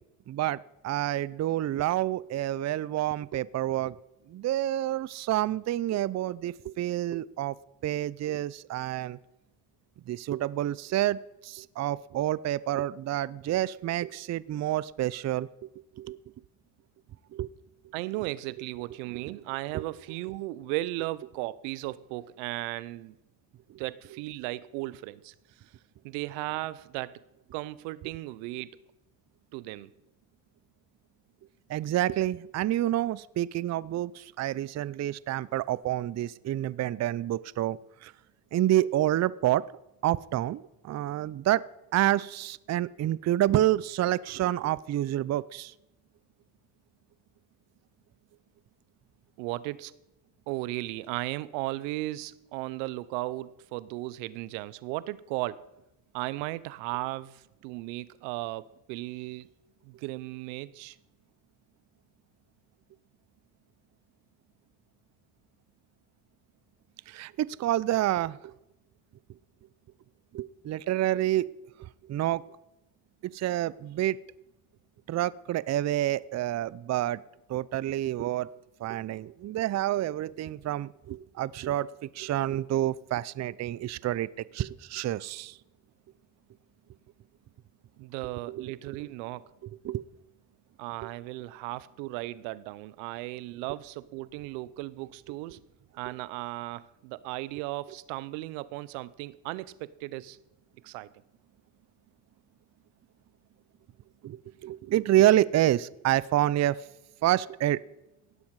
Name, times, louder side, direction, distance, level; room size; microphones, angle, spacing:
voice 1, 0.3-0.6 0.8-3.9 4.3-7.5 7.8-9.2 10.1-15.5 16.0-16.2 17.3-17.5 19.2-19.3 19.7-19.8 31.7-38.1 38.5-39.6 40.0-41.6 41.9-45.7 67.1-68.5 70.3-71.5 72.1-72.4 73.2-74.2 75.1-77.2 77.5-78.5 78.8-81.9 82.1-85.5 88.5-88.7 89.8-90.0 104.2-106.8 107.2-107.8, right 13 dB, 35° right, 0.5 m, -28 dB
voice 2, 17.9-23.2 23.8-25.3 25.6-25.7 26.0-27.2 27.5-28.8 29.5-29.9 49.4-49.9 50.5-55.6 56.1-59.5 59.8-61.0 88.0-89.4 90.8-95.6 96.0-100.4 100.8-101.1, right 18 dB, 80° right, 0.8 m, -36 dB
16.5 x 11.5 x 4.8 m
supercardioid pair, 80°, 45 cm